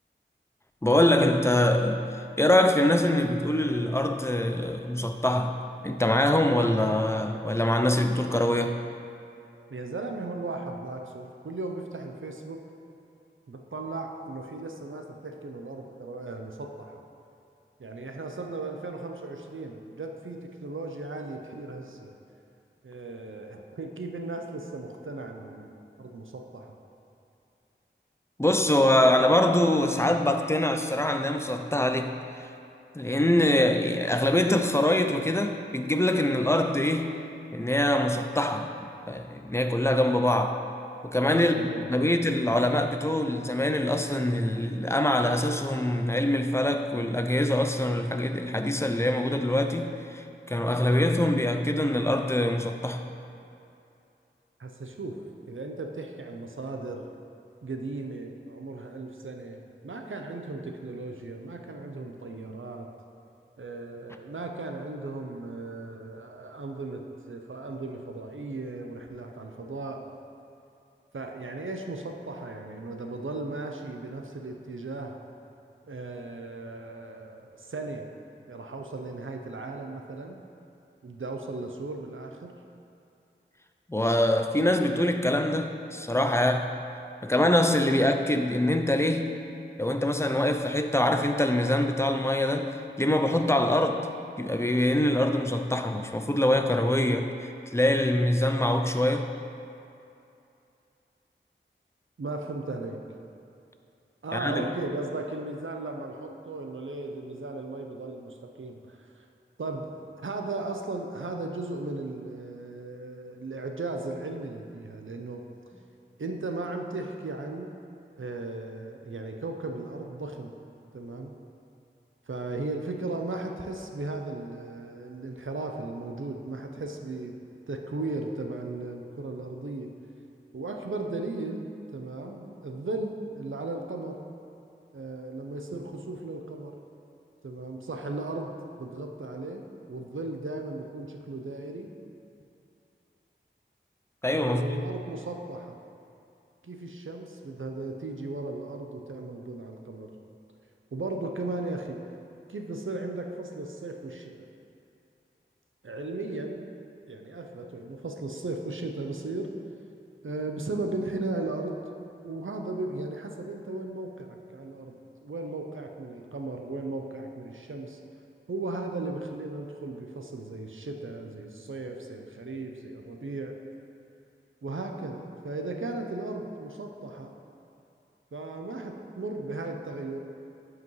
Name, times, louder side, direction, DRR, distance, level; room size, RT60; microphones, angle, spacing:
voice 1, 0.8-2.0 2.4-8.8 28.4-32.2 32.9-37.1 37.5-40.6 41.0-41.5 41.9-53.1 83.9-86.7 87.2-89.3 89.8-94.0 94.4-97.3 97.7-99.3 104.3-104.6 144.2-144.7, left 1 dB, 15° left, 6 dB, 0.5 m, -24 dB
voice 2, 9.7-12.6 13.5-17.0 17.8-22.1 22.8-25.7 26.0-26.7 41.3-42.1 54.6-57.0 57.6-62.9 63.6-70.1 71.1-75.2 75.8-78.1 78.5-80.4 81.0-82.5 102.2-103.0 104.2-109.2 109.6-115.5 116.2-117.7 118.2-120.5 120.9-121.3 122.3-127.3 127.7-129.9 130.5-134.2 134.9-136.8 137.4-138.5 138.8-141.9 144.5-145.8 146.6-150.1 150.9-152.0 152.5-154.3 155.8-156.6 157.1-159.5 160.2-161.8 162.2-168.0 168.5-173.6 174.6-177.3 178.3-180.2, right 2 dB, 80° right, 3 dB, 0.6 m, -36 dB
11.5 x 4.9 x 3.2 m, 2.7 s
wide cardioid pair, 45°, 20 cm